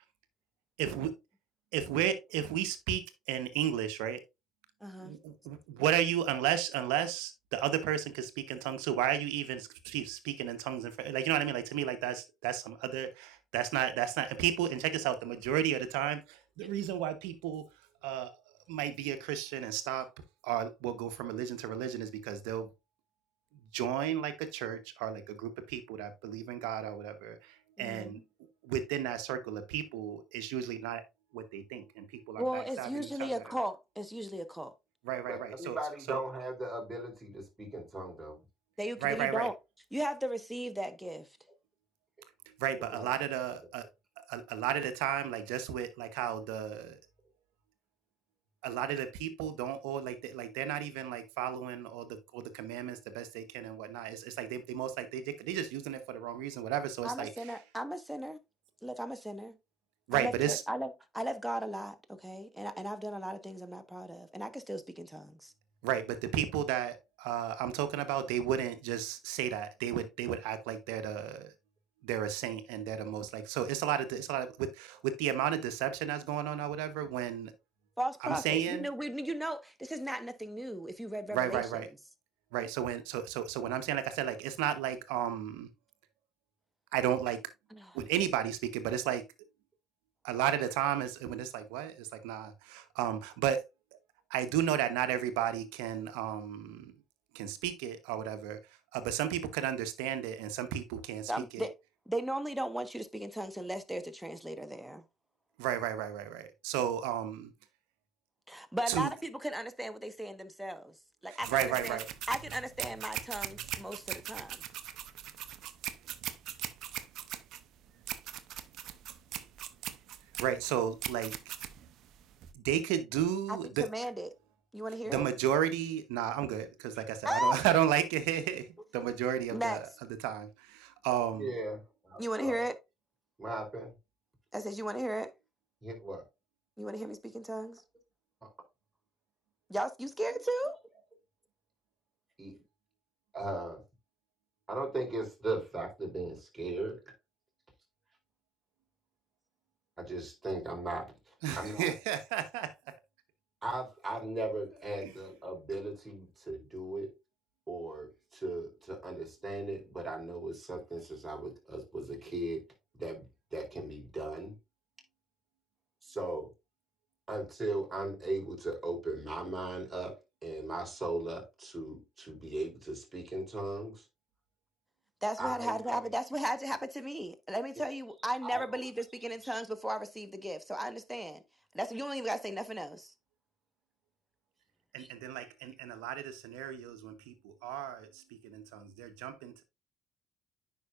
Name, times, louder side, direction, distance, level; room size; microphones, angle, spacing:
voice 1, 0.8-1.1 1.7-4.2 5.0-17.7 18.0-18.4 18.7-20.1 20.4-22.7 23.5-28.2 28.6-31.0 31.3-33.4 35.0-35.8 36.1-36.2 39.0-39.5 42.6-43.8 44.2-47.0 48.6-57.6 60.1-60.6 65.8-71.5 72.0-77.5 78.2-78.9 81.3-81.9 82.5-85.7 86.9-87.4 87.9-89.2 90.2-93.6 94.3-96.9 97.3-98.6 98.9-101.7 105.6-107.5 108.9-109.1 111.3-112.1 120.4-121.5 122.5-123.9 125.1-128.7 128.9-129.9 130.2-131.5 151.4-152.7 155.0-155.1 184.9-189.6, right 11 dB, 85° right, 1.0 m, -33 dB
voice 2, 4.8-5.1 27.8-28.2 32.4-34.7 38.8-39.5 39.9-41.3 57.0-58.4 58.8-59.6 60.1-60.9 61.1-65.5 78.0-81.8 87.7-87.9 101.3-101.7 102.1-105.0 108.5-110.9 111.2-112.0 112.3-114.6 123.5-124.3 124.7-125.2 127.2-127.6 129.5-129.8 132.2-132.7 134.5-135.3 136.8-137.8 139.7-140.8 175.2-181.4 181.7-183.1 185.0-185.1, right 1 dB, 5° right, 1.3 m, -36 dB
voice 3, 35.3-38.4 42.9-43.1 131.4-131.8 132.0-132.6 133.4-133.9 135.8-136.2 142.4-142.6 143.3-143.8 144.7-147.0 150.0-151.1 151.5-151.9 153.6-157.1 157.7-162.7 162.9-164.5 166.0-166.5 167.3-170.2 170.4-174.0 175.4-176.0 178.4-178.6, right 2 dB, 25° right, 4.0 m, -38 dB
fast scissors, 111.4-122.5, right 11 dB, 70° right, 0.8 m, -41 dB
9.4 x 5.5 x 2.5 m
supercardioid pair, 65°, 0 cm